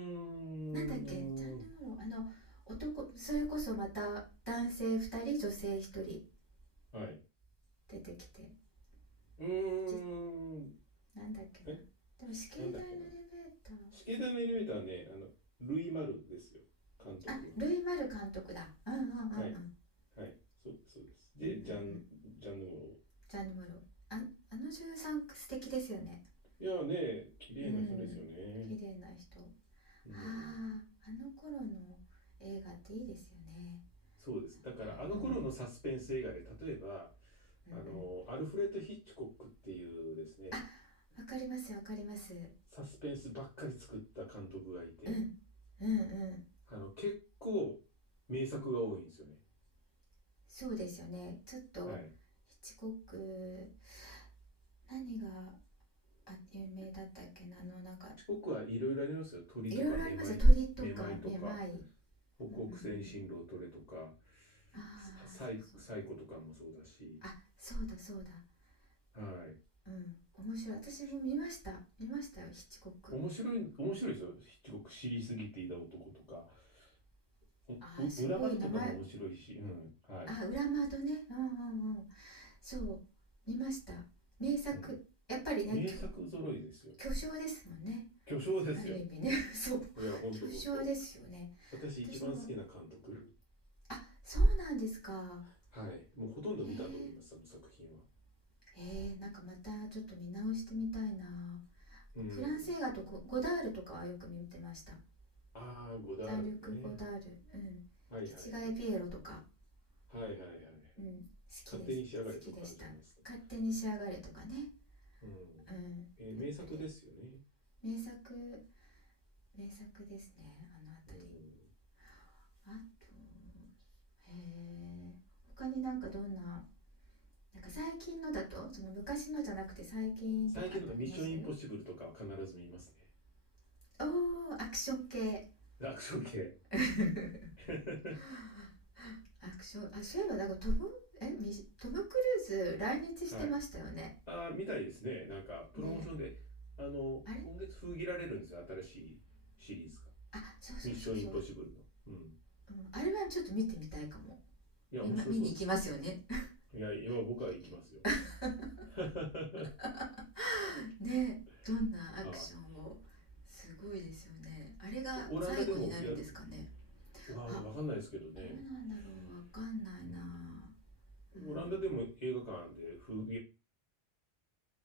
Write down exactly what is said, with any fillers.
なんだっけ、チャンネルのあの男、それこそまた男性ふたり女性ひとり出てきて、うーん、なんだっけな、でも死刑台のエレベーター、死刑台のエレベーターはね、あのルイ・マルですよ、監督。あ、ルイ・マル監督だ。うんうんうんうん。はい、はい、そうですそうです。で、ジャンジャンヌモロ。ジャンヌモロ。あ、あの女優さん素敵ですよね。いやね、綺麗な人ですよね。綺麗な人。うん、ああ、あの頃の映画っていいですよね。そうです。だからあの頃のサスペンス映画で、例えば、うん、あのアルフレッド・ヒッチコックっていうですね。あ、わかりますわかります。サスペンスばっかり作った監督がいて、うん、うんうん。あの結構名作が多いんですよね。そうですよね。ちょっと、はい、ヒッチコック何があ有名だったっけな、あのなんか。ヒッチコックはいろいろありますよ。鳥とかめまいとかめまい。北国線進路を取れとか、サイコとかもそうだし。あ、そうだそうだ。はい。うん、面白い。私も見ました見ましたよ、ヒッチコック。面白い面白いですよ。ヒッチコック、知りすぎていた男とか。あ、すごい名前。裏窓とかも面白いし、うん、はい。あ、裏窓ね。うんうんうん。そう見ました。名作、うん、やっぱりね。名作揃いですよ。巨匠ですもんね。巨匠ですよ。ある意味ね。そう。いや本当巨匠ですよね。私一番好きな監督。あ、そうなんですか。はい。もうほとんど見たと思います、あの作品は。えー、なんかまたちょっと見直してみたいな。うん、フランス映画とゴダールとかはよく見てました。ああ、ゴダール、ね。ザルク・ゴダール。うん。はいはい。キチガイ・ピエロとか。はいはいはい。うん。好きです。勝手に仕上がれとか。勝手に仕上がれとかね。うん。うん。えー、名作ですよね。名作、名作ですね。あのあたり。うん、あと、へえ。他になんかどんな。なんか最近のだと、その昔のじゃなくて最近最近のミッションインポッシブルとかは必ず見ますね。おー、アクション系。アクション系。アクション、あ、そういえばなんかトム、え、トム・クルーズ来日してましたよね。はい、ああ、みたいですね。なんかプロモーションで、ね、あのあ今月封切られるんですよ、新しいシリーズが。あ、そうそうそうそう。ミッションインポッシブルの。うん。うん、あれはちょっと見てみたいかも。いや、今見に行きますよね。いや、今僕は行きますよ。ね、どんなアクションを、すごいですよね。あれが最後になるんですかね。わかんないですけどね。どうなんだろう、わかんないな。オランダでも映画館で封切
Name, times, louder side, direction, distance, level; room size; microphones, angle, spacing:
voice 1, 0.0-1.6 6.9-7.2 9.4-10.7 11.6-11.8 12.3-13.1 13.9-15.3 15.6-16.6 17.0-17.5 19.4-19.5 20.1-20.3 20.6-23.0 26.6-28.7 30.0-30.6 34.2-40.6 42.7-45.2 46.7-47.8 48.3-49.4 51.9-52.1 58.3-60.4 60.8-61.6 62.4-67.2 69.1-69.6 71.0-71.1 73.1-76.9 77.7-80.3 84.7-84.9 85.7-86.9 88.3-89.0 90.0-90.8 91.7-93.3 95.4-98.0 102.1-102.7 105.5-107.0 108.1-108.7 110.1-110.9 111.7-113.1 115.2-115.7 116.2-117.4 121.1-121.6 130.5-133.1 135.8-136.5 137.6-138.2 139.9-140.2 143.3-143.5 144.3-146.3 146.8-149.1 149.6-150.0 150.8-152.3 154.9-155.5 156.7-158.0 158.9-159.7 162.2-162.5 165.2-166.3 167.3-168.6 168.9-169.3 170.0-170.7 171.3-173.4, right 1 dB, 40° left, 1.0 m, -41 dB
voice 2, 0.7-6.2 7.9-8.5 11.1-11.8 12.2-13.9 17.3-19.7 21.4-22.0 23.3-23.8 24.1-26.2 27.6-28.2 28.7-29.5 29.9-32.0 32.4-33.8 34.8-35.3 37.7-38.1 40.5-40.8 41.2-42.5 45.0-45.3 45.8-46.4 50.5-52.0 52.6-54.3 54.9-55.6 56.3-58.1 59.7-61.8 62.5-63.2 64.7-65.4 67.2-68.4 69.8-73.1 77.8-78.9 80.3-83.0 83.4-84.0 84.4-86.0 87.0-88.1 88.7-91.8 92.1-92.5 93.9-95.4 96.6-97.1 98.7-101.6 101.8-102.0 102.3-105.0 106.3-107.8 108.4-109.4 111.0-111.9 112.5-112.9 113.2-114.7 115.7-116.1 116.6-116.8 117.8-118.7 119.5-121.3 122.0-122.2 122.6-123.7 124.2-125.2 125.6-126.6 127.5-131.5 134.0-135.4 136.7-137.5 138.1-144.1 145.7-146.0 147.3-147.5 150.3-151.4 152.7-154.4 155.0-156.5 158.0-158.9 159.8-163.2 163.5-166.7 167.1-167.7 168.4-170.7 171.3-171.8, right 1 dB, 20° left, 1.5 m, -39 dB
2.8 x 2.8 x 2.2 m
omnidirectional pair, 1.1 m